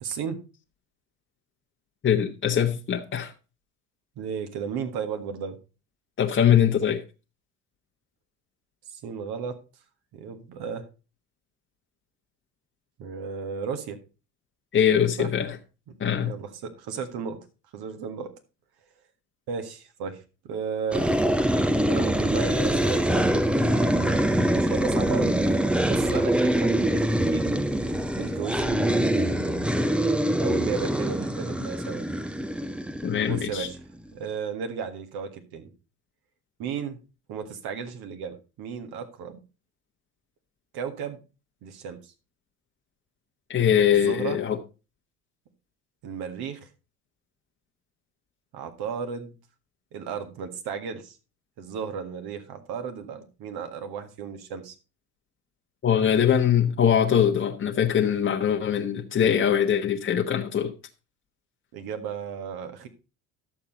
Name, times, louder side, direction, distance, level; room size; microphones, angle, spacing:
voice 1, 0.0-0.4 4.2-5.6 8.9-9.6 10.1-10.9 13.0-14.0 15.2-15.3 16.2-17.4 17.7-18.3 19.5-21.1 21.9-25.4 25.9-27.7 28.2-29.5 30.4-32.1 33.3-33.8 34.1-35.7 36.6-37.0 37.3-39.4 40.7-41.2 41.6-42.1 43.9-44.4 46.0-46.7 48.5-49.3 49.9-51.2 51.6-54.7 61.7-62.9, right 6 dB, 55° right, 1.8 m, -34 dB
voice 2, 2.0-3.3 6.2-7.0 14.7-15.6 16.0-16.3 33.0-33.7 43.5-44.6 55.8-60.7, left 9 dB, 25° left, 1.2 m, -22 dB
sound 1, 20.9-33.8, right 1 dB, ahead, 0.7 m, -24 dB
11.5 x 7.1 x 4.0 m
hypercardioid pair, 60°, 45 cm